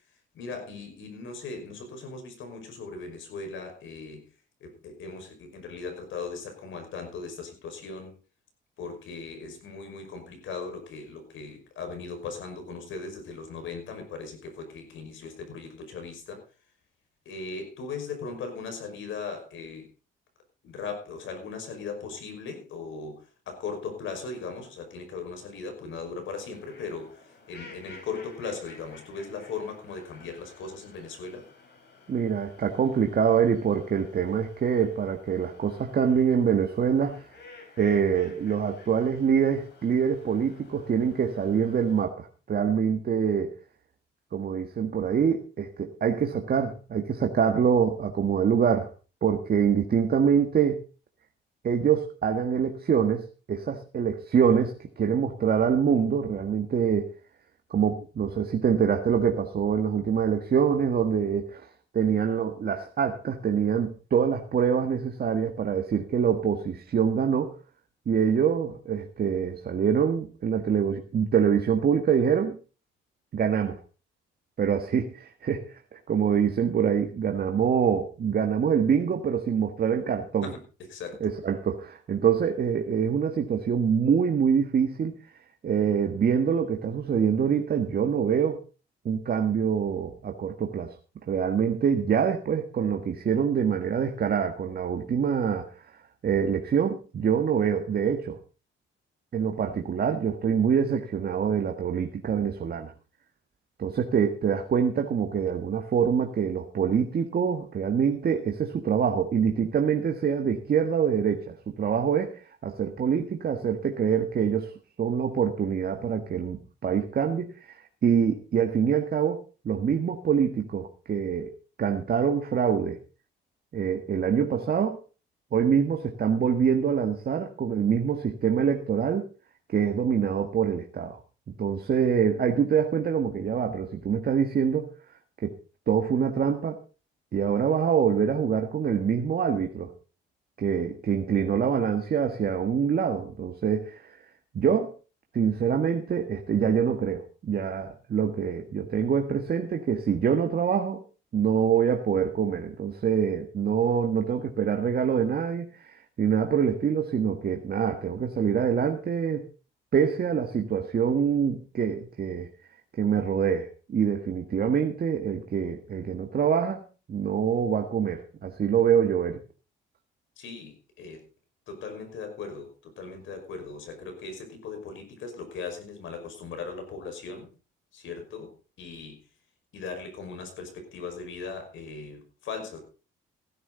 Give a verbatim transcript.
Mira, y, y no sé, nosotros hemos visto mucho sobre Venezuela, eh, eh, eh, hemos en realidad tratado de estar como al tanto de esta situación, porque es muy, muy complicado lo que, lo que ha venido pasando con ustedes desde los noventa. Me parece que fue que, que inició este proyecto chavista. Eh, ¿tú ves de pronto alguna salida, eh, rap, o sea, alguna salida posible o a corto plazo, digamos? O sea, tiene que haber una salida, pues nada dura para siempre, pero en, en el corto plazo, digamos, ¿tú ves la forma como de cambiar las cosas en Venezuela? Mira, está complicado, Eri, porque el tema es que para que las cosas cambien en Venezuela, eh, los actuales líderes, líderes políticos tienen que salir del mapa. Realmente, como dicen por ahí, este, hay que sacar, hay que sacarlo a como de lugar, porque indistintamente ellos hagan elecciones, esas elecciones que quieren mostrar al mundo, realmente, como no sé si te enteraste lo que pasó en las últimas elecciones, donde tenían lo- las actas, tenían todas las pruebas necesarias para decir que la oposición ganó, y ellos este, salieron en la televis- televisión pública y dijeron, ganamos, pero así, como dicen por ahí, ganamos, ganamos el bingo, pero sin mostrar el cartón. Exacto. Exacto. Entonces, eh, es una situación muy, muy difícil. Eh, viendo lo que está sucediendo ahorita, yo no veo un cambio a corto plazo. Realmente, ya después, con lo que hicieron de manera descarada con la última eh, elección, yo no veo. De hecho, en lo particular, yo estoy muy decepcionado de la política venezolana. Entonces te, te das cuenta como que de alguna forma que los políticos realmente ese es su trabajo, indistintamente sea de izquierda o de derecha. Su trabajo es hacer política, hacerte creer que ellos son la oportunidad para que el país cambie. Y, y al fin y al cabo, los mismos políticos que cantaron fraude eh, el año pasado, hoy mismo se están volviendo a lanzar con el mismo sistema electoral que es dominado por el Estado. Entonces, ahí tú te das cuenta como que ya va, pero si tú me estás diciendo que todo fue una trampa y ahora vas a volver a jugar con el mismo árbitro que, que inclinó la balanza hacia un lado. Entonces, yo, sinceramente, este, ya yo no creo. Ya lo que yo tengo es presente que si yo no trabajo, no voy a poder comer. Entonces, no, no tengo que esperar regalo de nadie ni nada por el estilo, sino que nada, tengo que salir adelante pese a la situación que, que, que me rodee. Y definitivamente el que, el que no trabaja no va a comer. Así lo veo yo, él. Sí, eh, totalmente de acuerdo, totalmente de acuerdo. O sea, creo que este tipo de políticas lo que hacen es mal acostumbrar a la población, ¿cierto? Y, y darle como unas perspectivas de vida eh, falsas.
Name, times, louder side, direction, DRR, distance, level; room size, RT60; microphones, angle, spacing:
voice 1, 0.3-4.2 4.6-8.1 8.8-16.4 17.3-19.9 20.6-27.2 27.5-31.4 80.4-81.3 170.4-171.2 171.7-177.5 177.9-178.5 178.8-179.2 179.7-182.8, left 4 dB, 75° left, 6 dB, 5.6 m, -38 dB
sound 1, 26.5-42.1, left 3 dB, 60° left, 5.7 m, -53 dB
voice 2, 32.1-37.2 37.8-43.5 44.3-48.9 49.2-50.8 51.6-57.1 57.7-61.7 61.9-67.5 68.1-72.6 73.3-73.8 74.6-75.7 76.1-80.5 81.2-85.1 85.6-88.6 89.1-90.9 91.3-95.7 96.2-98.4 99.3-102.9 103.8-114.7 115.0-121.5 121.8-123.0 123.7-125.0 125.5-129.3 129.7-131.2 131.5-134.9 135.4-135.5 135.9-136.8 137.3-139.9 140.6-144.2 144.5-144.9 145.3-151.0 151.3-155.9 156.2-159.5 159.9-162.5 163.0-166.8 167.1-169.4, right 7 dB, 50° right, 5 dB, 1.8 m, -25 dB
16.5 x 11.0 x 4.1 m, 0.34 s
cardioid pair, 90°, 20 cm